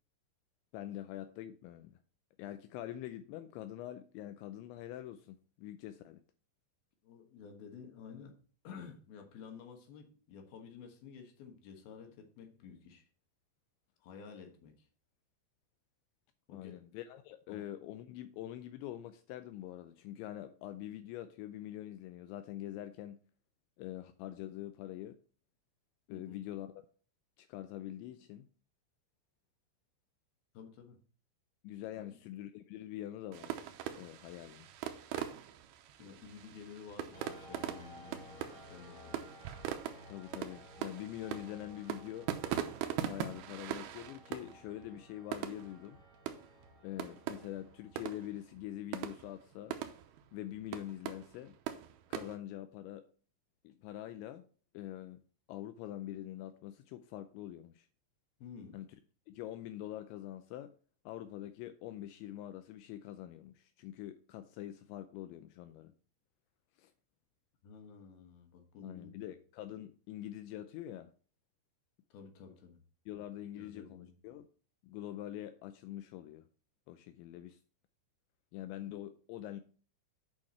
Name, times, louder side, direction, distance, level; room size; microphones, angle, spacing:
voice 1, 0.7-2.0 2.4-6.2 16.5-23.2 23.8-25.2 26.1-26.7 27.4-28.5 31.6-33.6 34.0-34.7 40.1-42.3 43.0-46.0 46.8-49.8 50.3-51.5 52.1-53.1 53.6-54.5 54.7-55.2 55.5-57.9 58.7-58.9 59.3-60.7 61.1-65.9 66.8-66.9 68.8-71.1 73.1-74.5 74.8-76.5 76.9-77.6 78.5-79.6, left 13 dB, 85° left, 2.7 m, -45 dB
voice 2, 7.0-8.4 8.6-13.1 14.0-14.9 16.5-16.8 17.5-17.6 26.1-26.4 30.5-31.0 32.0-32.2 36.0-39.2 58.4-58.8 67.6-69.3 72.1-72.8 73.6-74.2, left 6 dB, 65° left, 2.8 m, -52 dB
sound 1, 33.3-52.4, right 11 dB, 85° right, 2.2 m, -42 dB
sound 2, 37.1-48.3, left 1 dB, 45° left, 1.0 m, -56 dB
9.0 x 5.9 x 4.2 m
omnidirectional pair, 5.6 m